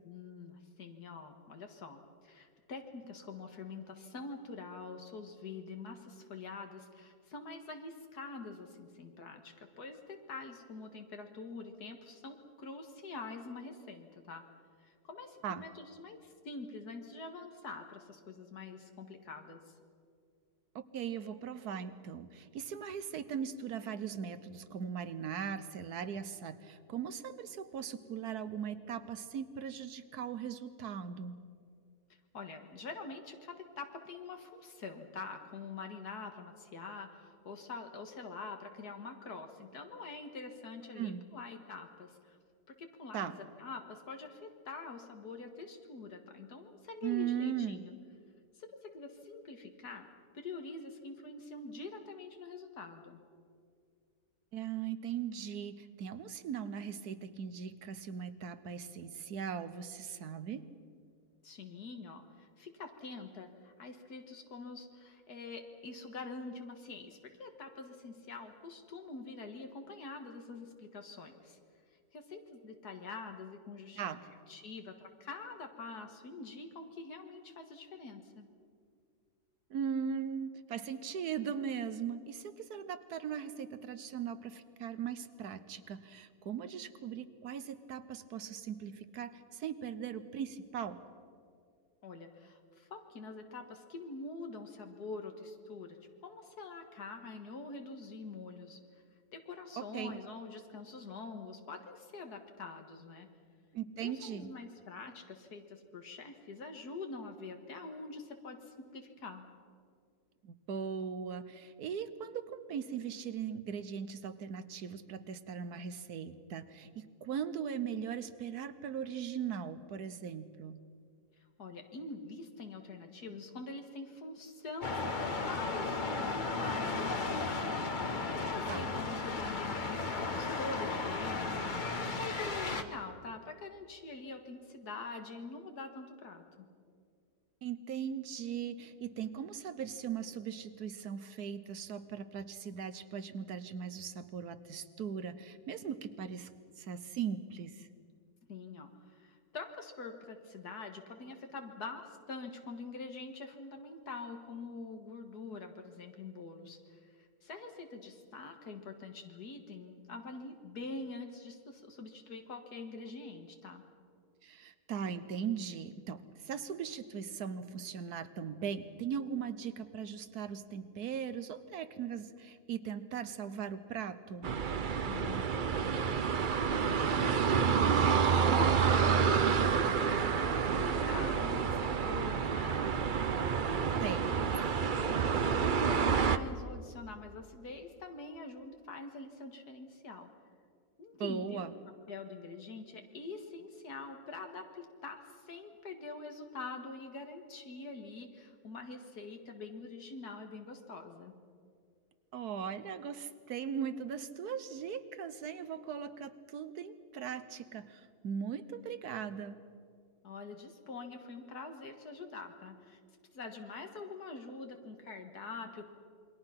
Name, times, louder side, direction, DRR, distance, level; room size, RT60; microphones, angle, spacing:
voice 1, 0.0-14.5 14.8-19.7 32.1-42.4 42.7-43.3 43.6-47.9 48.5-50.1 50.3-53.2 61.4-71.6 72.1-74.1 74.5-78.5 92.0-98.8 99.3-103.3 104.0-109.5 121.6-127.6 128.4-136.7 148.5-163.8 175.1-183.0 183.6-190.3 191.0-191.7 192.1-201.4 210.2-213.0 213.3-215.8, left 3 dB, 80° left, 5 dB, 2.2 m, -45 dB
voice 2, 20.7-31.4 41.0-41.2 43.1-43.4 47.0-47.9 54.5-60.6 74.0-74.2 79.7-91.0 99.8-100.1 103.7-104.5 110.4-120.8 128.7-128.8 137.6-146.5 146.8-147.9 164.4-174.5 184.0-184.2 191.2-191.7 202.3-209.6, right 8 dB, 75° right, 13 dB, 1.5 m, -39 dB
sound 1, 124.8-132.8, left 3 dB, 35° left, 1.2 m, -35 dB
sound 2, 174.4-186.4, right 6 dB, 50° right, 0.6 m, -29 dB
27.5 x 22.0 x 5.8 m, 2.2 s
omnidirectional pair, 1.7 m